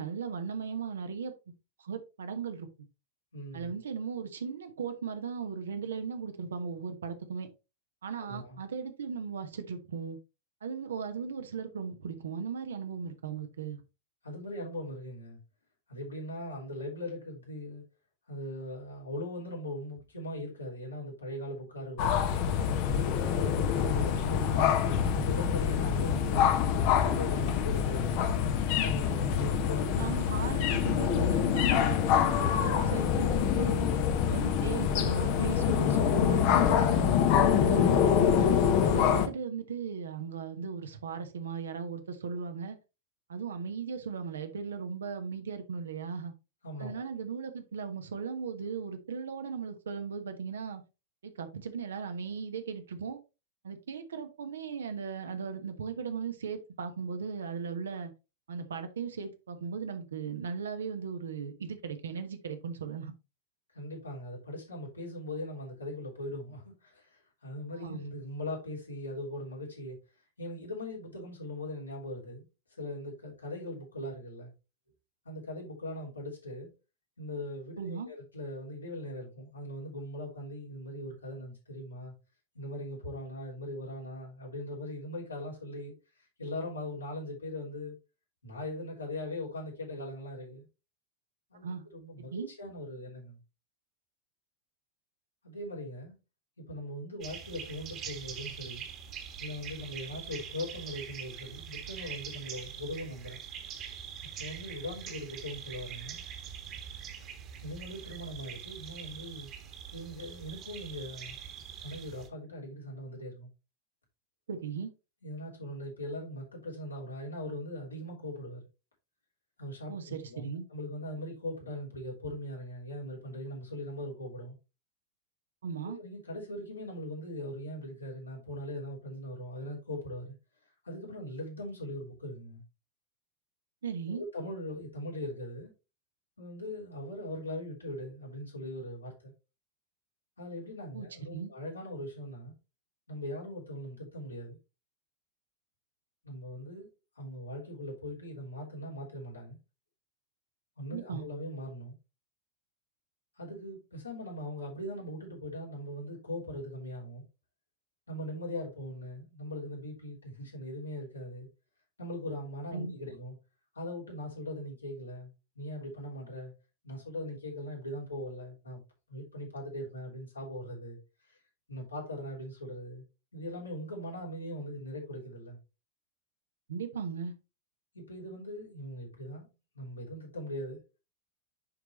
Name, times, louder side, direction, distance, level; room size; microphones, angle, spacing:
voice 1, 0.0-1.3 1.8-2.7 3.5-7.5 8.0-10.2 10.6-13.8 23.4-23.7 30.0-32.0 32.5-33.9 34.2-37.1 37.5-42.8 43.3-46.3 46.8-50.8 51.2-53.2 53.6-58.1 58.5-63.1 67.8-68.0 77.8-78.1 91.6-91.8 92.2-92.5 114.5-114.9 119.9-120.6 125.6-126.0 133.8-134.2 140.9-141.1 141.3-141.5 150.9-151.2 162.7-162.9 176.7-177.3, right 6 dB, 65° right, 1.2 m, -37 dB
voice 2, 3.3-3.7 8.2-8.6 14.2-15.4 15.9-17.8 18.3-22.2 22.9-23.5 23.8-26.5 26.8-28.4 28.8-30.0 30.3-30.5 43.4-43.5 46.6-47.0 63.7-70.0 70.4-72.5 72.8-74.5 75.2-76.7 77.2-82.1 82.5-85.9 86.2-87.9 88.4-90.7 91.5-93.4 95.4-96.2 96.6-98.8 99.4-103.4 104.4-106.2 107.6-109.5 109.9-111.4 111.8-113.5 115.2-118.6 119.6-120.4 120.7-124.6 125.8-130.3 130.8-132.6 134.1-135.7 136.4-139.3 140.4-142.5 143.1-144.6 146.2-146.9 147.1-149.6 150.8-152.0 153.4-157.2 158.1-161.5 162.0-163.3 163.7-165.3 165.5-166.5 166.8-168.8 169.1-171.0 171.7-173.0 173.3-175.6 177.9-179.5 179.7-180.8, left 1 dB, 80° left, 3.4 m, -40 dB
sound 1, 22.0-39.3, left 8 dB, 45° left, 1.0 m, -26 dB
Jungle Tropical birds and insects, 97.2-112.3, right 8 dB, 35° right, 1.6 m, -43 dB
10.0 x 4.8 x 3.0 m
figure-of-eight pair, 90°, 0 cm